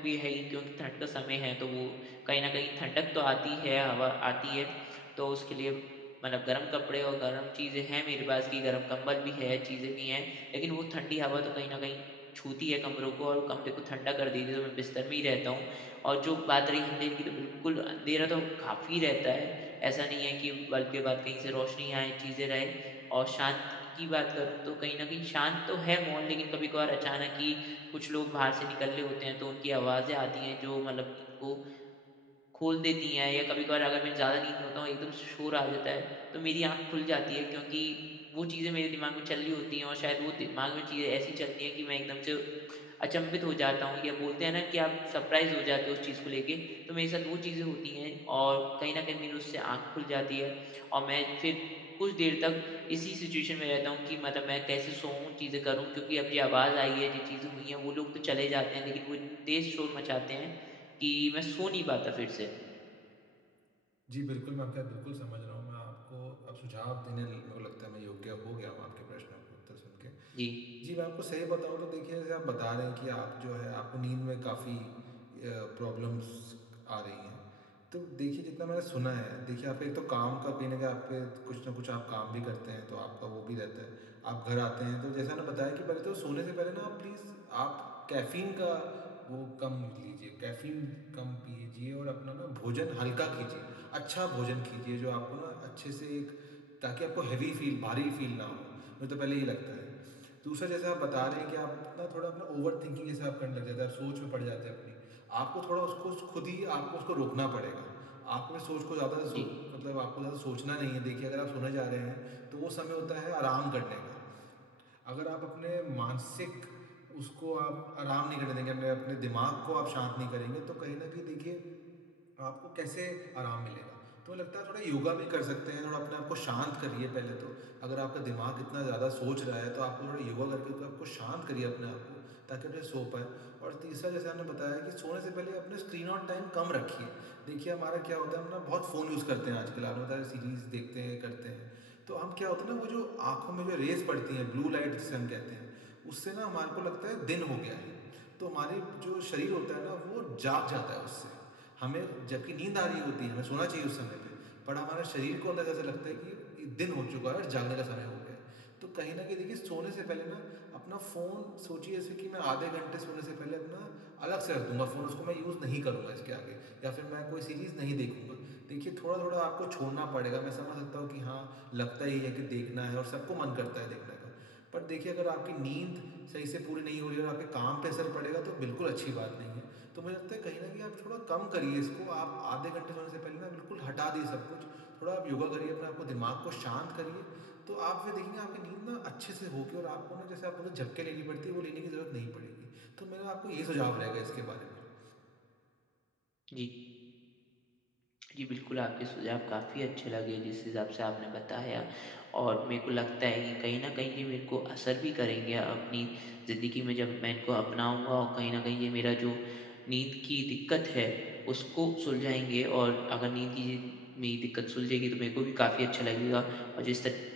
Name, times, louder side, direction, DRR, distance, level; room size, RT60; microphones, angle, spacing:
voice 1, 0.0-5.8 6.2-12.0 12.3-23.6 23.9-31.8 32.5-36.0 36.3-38.0 38.3-42.4 42.7-46.6 46.9-51.6 52.0-62.5 70.3-70.6 109.3-109.5 196.5-196.7 198.3-211.1 211.5-217.1, equal, 5° left, 1 dB, 0.5 m, -34 dB
voice 2, 64.1-69.4 69.7-70.4 70.8-74.9 75.3-76.5 76.9-77.4 77.9-114.4 114.9-116.5 117.1-121.6 122.4-124.0 124.3-194.8, right 2 dB, 40° right, 3 dB, 0.7 m, -38 dB
17.5 x 7.2 x 2.9 m, 2.5 s
head